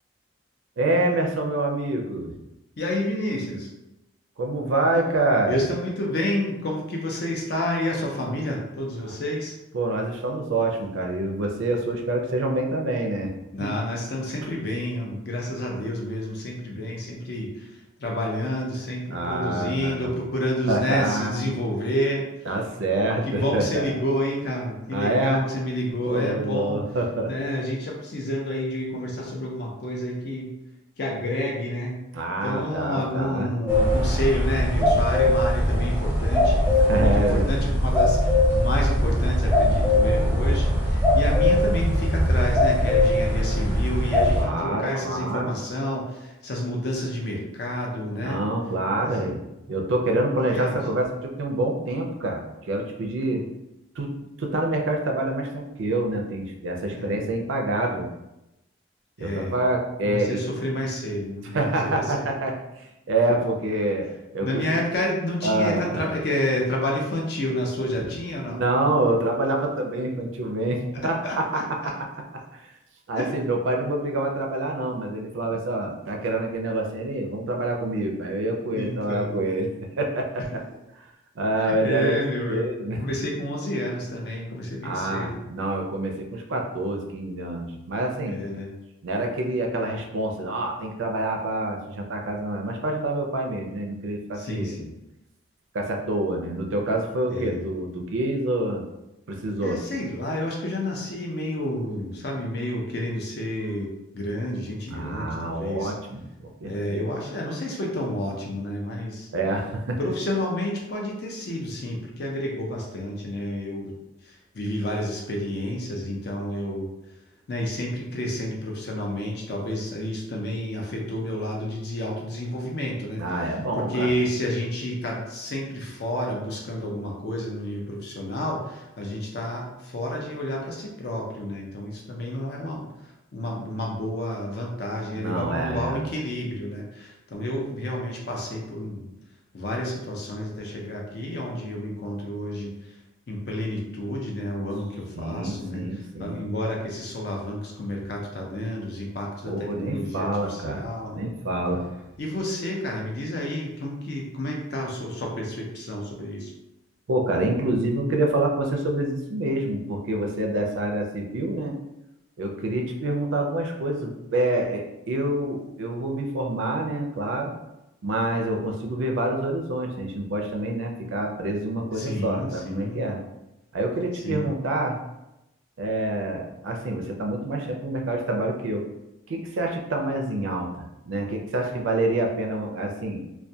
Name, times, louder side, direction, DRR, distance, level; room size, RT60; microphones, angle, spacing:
voice 1, 0.8-2.4 4.4-5.6 9.7-13.3 13.6-13.7 19.1-20.1 20.7-21.5 22.5-23.8 24.9-25.4 26.0-27.3 32.1-33.5 36.9-37.4 44.3-45.5 48.2-49.4 49.7-53.4 54.0-58.1 59.2-60.4 61.5-64.1 64.3-64.7 65.4-66.0 68.5-71.9 72.5-72.7 73.1-79.7 80.0-80.6 81.4-82.2 82.5-83.0 84.8-88.4 89.0-94.8 95.7-98.8 99.3-99.8 104.9-107.0 109.3-110.0 123.2-124.1 135.1-136.1 145.2-146.4 149.4-151.9 157.1-161.7 162.4-167.5 168.0-173.2 173.7-175.0 175.8-178.8 179.3-183.2, right 1 dB, 75° right, 2 dB, 0.4 m, -27 dB
voice 2, 2.8-3.7 5.0-5.1 5.5-9.5 13.5-17.7 18.0-22.5 23.3-26.8 27.3-30.5 31.0-32.0 32.4-48.4 49.0-49.1 50.5-50.8 53.3-53.4 56.9-57.2 59.2-59.6 60.0-62.3 64.4-68.6 71.2-71.9 73.1-73.3 78.8-79.4 81.6-82.6 83.0-85.4 88.2-88.7 94.4-94.9 97.3-97.6 99.6-105.9 106.6-109.3 110.0-113.9 114.2-116.9 117.5-132.9 133.3-139.1 139.5-142.7 143.3-151.2 152.2-156.5 171.8-173.0 174.2-174.4, left 1 dB, 55° left, 0 dB, 0.5 m, -30 dB
sound 1, 33.7-44.4, left 1 dB, 10° right, 0.4 m, -21 dB
2.2 x 2.2 x 2.6 m, 0.93 s
head